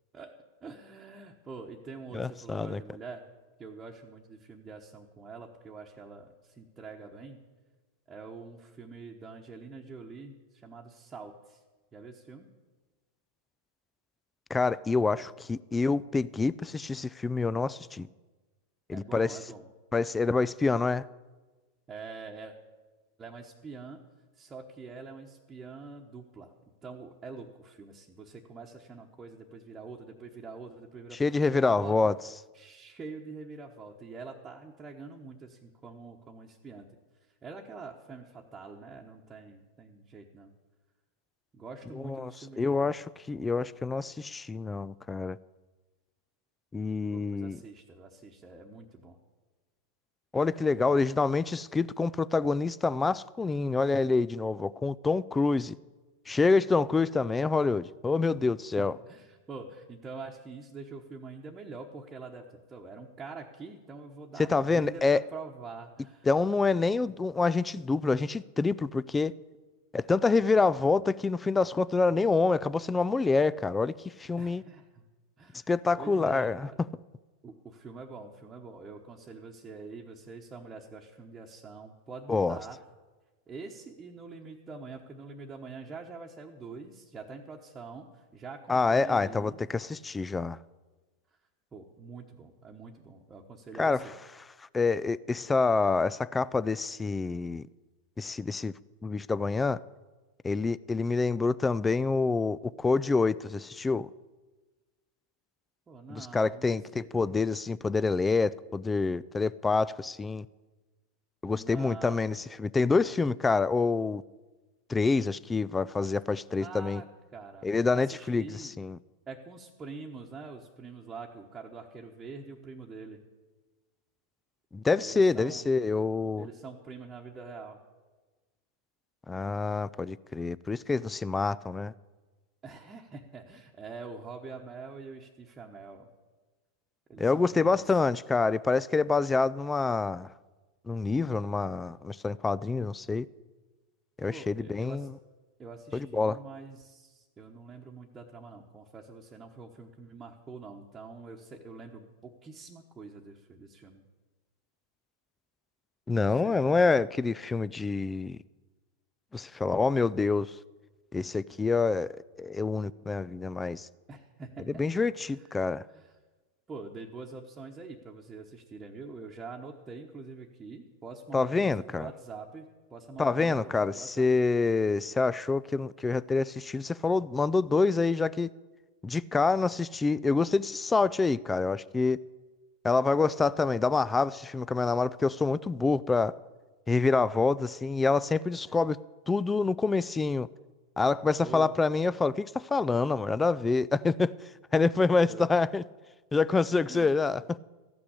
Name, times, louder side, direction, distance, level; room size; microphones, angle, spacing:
voice 1, 0.6-3.2 3.6-7.4 8.1-11.6 11.9-12.5 15.2-15.3 18.9-19.7 21.9-22.6 23.2-24.0 24.4-26.5 26.8-32.0 32.5-36.9 37.4-40.5 41.5-42.9 47.1-49.2 50.8-51.0 58.8-62.4 62.7-66.3 74.4-75.1 75.4-75.7 76.0-76.7 77.4-82.8 83.5-89.6 91.7-94.2 105.9-107.4 111.4-112.3 116.6-117.1 117.3-117.7 117.9-118.8 119.3-123.2 125.0-125.6 126.4-127.8 132.6-136.1 137.1-137.9 144.3-145.1 145.6-154.0 156.1-157.0 164.1-164.8 165.2-165.5 165.9-166.1 166.7-174.3 188.7-188.8 191.4-192.1 195.0-195.5 196.9-197.2, right 4 dB, 20° right, 1.1 m, -45 dB
voice 2, 2.1-2.8 14.5-18.1 18.9-19.4 19.9-21.1 31.2-32.1 42.0-42.3 42.6-45.4 46.7-47.6 50.3-55.7 56.3-59.0 64.4-65.2 66.3-69.3 69.9-74.6 75.7-76.7 82.3-82.6 88.7-90.6 93.8-94.0 94.7-97.6 98.2-98.7 99.0-99.8 100.4-104.1 106.1-110.5 111.4-114.2 114.9-117.0 117.6-119.0 124.7-126.4 129.3-131.9 137.2-140.3 140.9-143.3 144.2-145.1 145.9-146.4 156.1-158.4 159.3-160.5 161.1-162.1 162.4-163.9 164.7-165.8 171.3-172.1 173.2-178.5 179.0-182.2 182.8-186.3 186.9-189.0 189.3-190.5 191.0-194.3 194.7-195.8 196.3-197.6, left 4 dB, 15° left, 0.3 m, -27 dB
14.0 x 6.1 x 8.3 m
hypercardioid pair, 100°, 0 cm